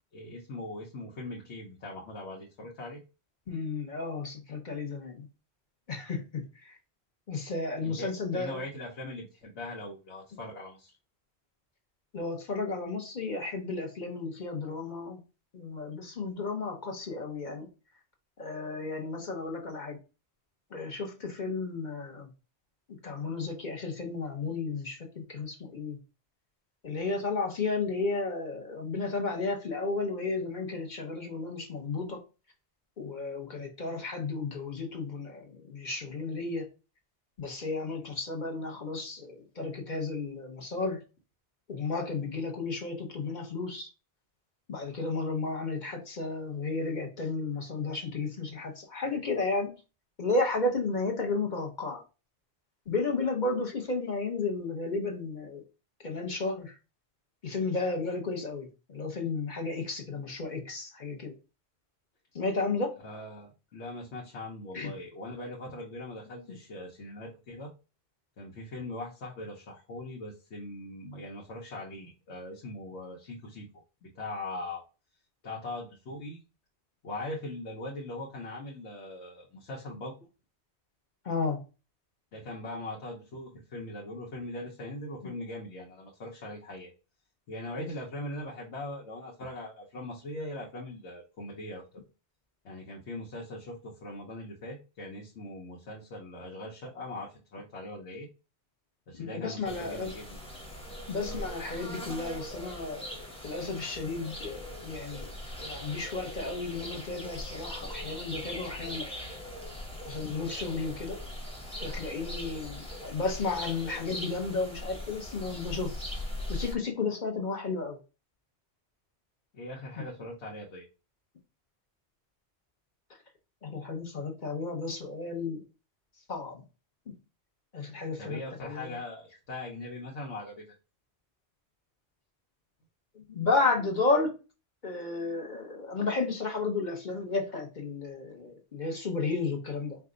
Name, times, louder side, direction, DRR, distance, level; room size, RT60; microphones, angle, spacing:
voice 1, 0.1-3.0 7.8-10.9 63.0-67.7 68.4-73.7 74.0-74.8 75.4-76.4 77.0-80.3 82.3-86.9 87.5-91.8 92.6-98.3 99.1-100.4 101.2-101.4 119.5-120.9 128.2-130.6, left 1 dB, 85° left, -2 dB, 1.1 m, -41 dB
voice 2, 3.5-5.3 5.9-6.4 7.3-8.6 12.1-15.2 15.5-17.7 18.4-20.0 20.7-22.3 23.0-26.0 26.8-32.2 33.0-36.6 37.4-41.0 41.7-43.9 44.7-49.7 50.2-52.0 52.9-55.6 56.0-56.7 57.4-61.3 62.3-62.9 64.7-64.9 81.2-81.6 87.7-87.9 99.2-100.1 101.1-103.1 103.4-105.3 105.6-109.1 110.0-111.2 111.8-116.0 116.5-118.0 120.0-120.1 123.6-125.6 126.3-126.6 127.7-128.9 133.3-134.3 134.8-140.0, left 3 dB, 45° left, 2 dB, 0.9 m, -33 dB
sound 1, 99.6-116.7, left 1 dB, 5° left, 0.8 m, -40 dB
4.6 x 2.3 x 3.8 m, 0.31 s
omnidirectional pair, 1.1 m